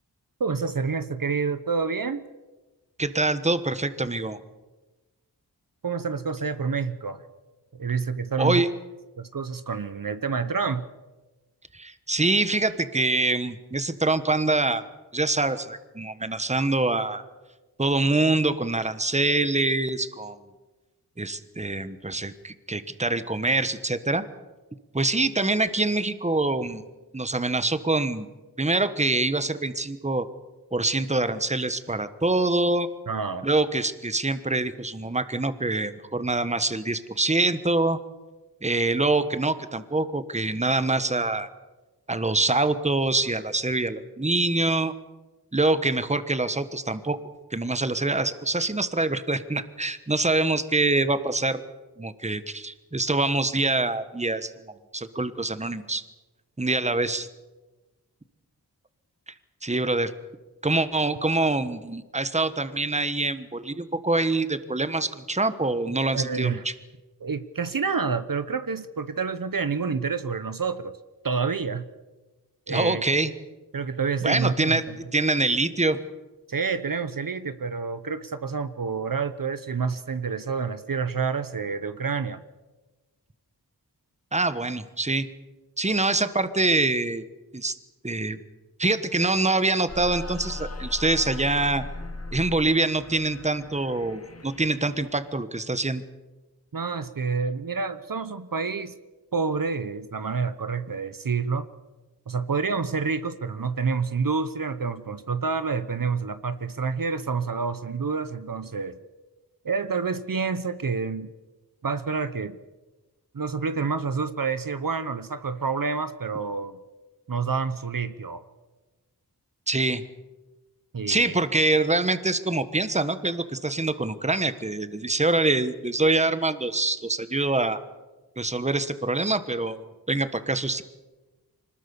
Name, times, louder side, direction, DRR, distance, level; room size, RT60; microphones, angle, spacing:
voice 1, 0.4-2.2 5.8-7.2 7.8-8.6 9.2-10.9 33.1-33.5 66.1-66.7 67.2-71.0 71.2-71.9 72.7-73.2 73.7-74.8 76.5-82.4 96.7-98.9 99.3-101.7 102.3-109.0 109.6-111.3 111.8-112.6 113.3-116.8 117.3-118.4 120.9-121.4, right 5 dB, 55° right, 12 dB, 1.0 m, -28 dB
voice 2, 3.0-4.4 8.4-8.7 11.7-14.8 15.1-17.2 17.8-20.4 21.2-24.2 24.9-26.8 27.1-28.3 28.6-30.3 30.7-32.9 33.4-38.0 38.6-41.5 42.1-44.9 45.5-47.2 47.5-51.6 52.0-54.5 54.9-56.0 56.6-57.3 59.6-60.1 60.6-66.7 72.7-73.3 74.2-74.8 75.1-76.0 84.3-85.3 85.8-87.2 87.5-87.8 88.0-88.4 88.8-91.8 92.3-96.0 119.7-120.0 121.1-127.8 128.4-130.8, right 2 dB, 15° right, 12 dB, 1.3 m, -25 dB
sound 1, 89.9-95.4, left 2 dB, 40° left, 1.7 m, -38 dB
25.5 x 20.0 x 7.0 m, 1.2 s
wide cardioid pair, 85°, 39 cm